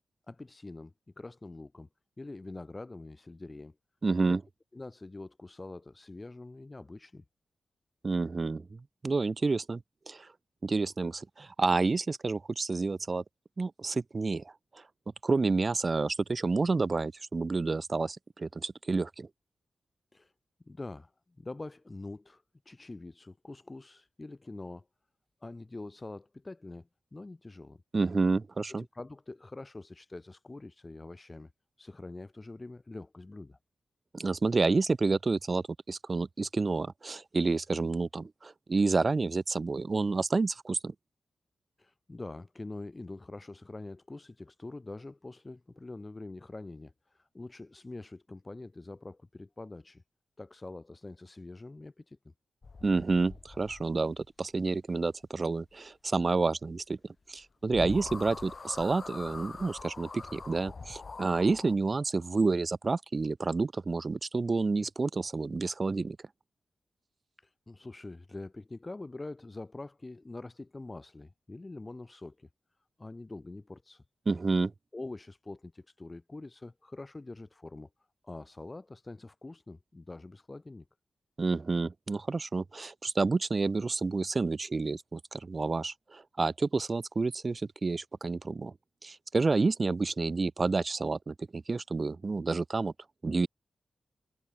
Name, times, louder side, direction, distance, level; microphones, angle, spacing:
voice 1, 0.3-1.9 2.2-3.7 4.3-4.4 4.7-7.2 20.1-20.3 20.6-21.1 21.4-24.9 25.4-27.8 28.7-31.5 31.8-33.6 41.8-50.0 50.4-52.3 67.4-72.5 73.0-74.0 74.9-77.9 78.2-80.8, left 2 dB, 30° left, 3.1 m, -45 dB
voice 2, 4.0-4.4 8.0-10.3 10.6-13.2 13.6-14.5 15.2-19.3 27.9-28.8 34.1-40.9 52.8-57.0 57.3-66.2 74.3-74.7 81.4-88.7 89.0-92.9 93.2-93.5, right 3 dB, 45° right, 0.4 m, -29 dB
sound 1, 52.6-54.2 57.4-57.5 57.7-61.7, left 4 dB, 50° left, 3.5 m, -43 dB
cardioid pair, 45°, 0 cm